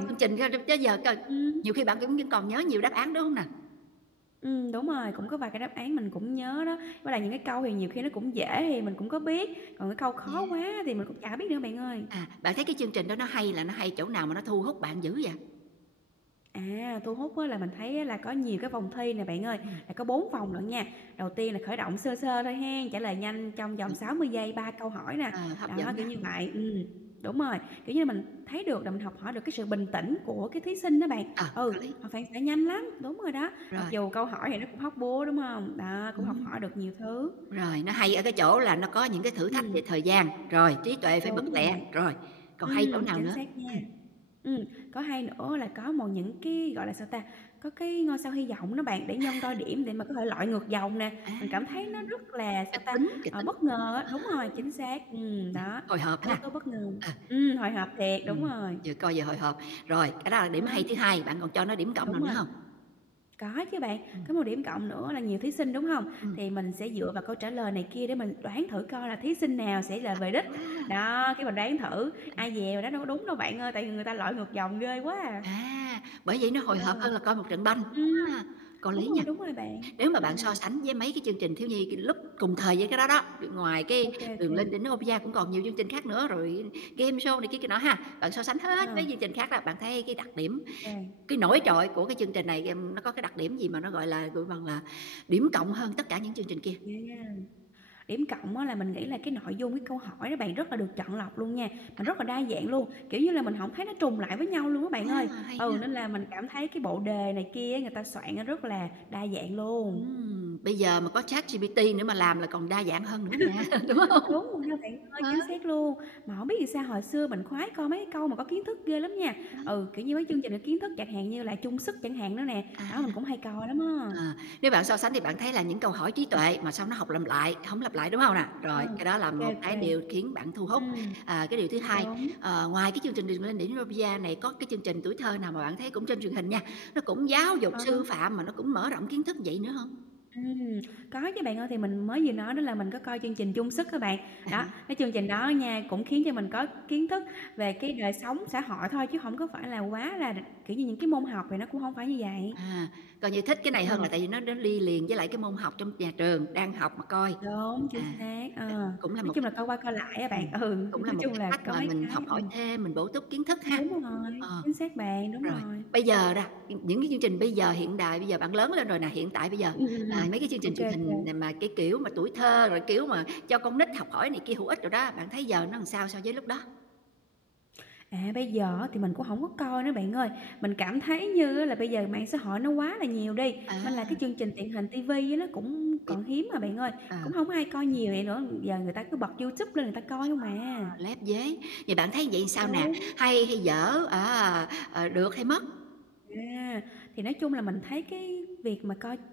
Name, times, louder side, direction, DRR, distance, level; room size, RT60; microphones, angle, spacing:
voice 1, 0.0-1.2 1.6-3.5 10.3-10.5 12.1-15.4 19.6-19.8 23.9-24.0 25.3-26.1 31.4-31.9 33.7-33.9 36.1-36.5 37.5-42.1 42.6-43.4 43.7-43.8 49.2-49.5 51.3-52.1 52.9-53.5 54.2-54.7 55.5-56.4 57.0-57.1 58.3-58.5 58.8-62.5 64.1-64.3 66.2-66.4 70.5-70.9 72.4-72.5 75.4-77.9 78.1-78.4 78.8-79.2 79.8-90.9 91.3-96.8 105.0-105.8 109.9-114.3 115.2-115.5 119.5-119.8 122.8-123.1 124.1-139.9 144.5-144.7 152.6-152.9 153.2-157.4 157.9-158.2 159.0-159.3 160.3-160.5 160.9-161.2 161.7-163.8 164.4-164.6 165.4-165.6 165.9-169.8 170.1-176.6 183.7-184.2 186.1-186.2 186.6-186.7 187.1-187.3 190.4-195.6, right 5 dB, 50° right, 16 dB, 0.6 m, -29 dB
voice 2, 1.3-1.6 4.4-12.1 16.5-26.9 27.2-31.3 31.6-31.8 32.0-37.3 39.5-39.8 41.2-41.8 42.6-43.9 44.4-55.8 56.2-57.0 57.3-58.8 60.6-60.9 62.1-62.4 63.4-75.5 76.8-77.1 77.9-78.3 79.0-79.9 80.2-80.6 84.0-84.7 88.8-89.1 90.8-91.1 96.8-97.5 97.8-105.3 105.6-110.1 113.3-113.7 114.3-124.2 128.7-129.0 129.4-129.9 130.8-131.1 131.9-132.3 137.7-138.0 140.3-152.6 153.8-154.1 157.4-159.0 159.3-162.5 163.7-165.9 169.7-170.3 170.8-171.3 177.7-190.9 192.6-193.1 196.3-199.2, left 1 dB, 10° left, 9 dB, 0.6 m, -32 dB
27.0 x 12.5 x 9.3 m, 1.5 s
head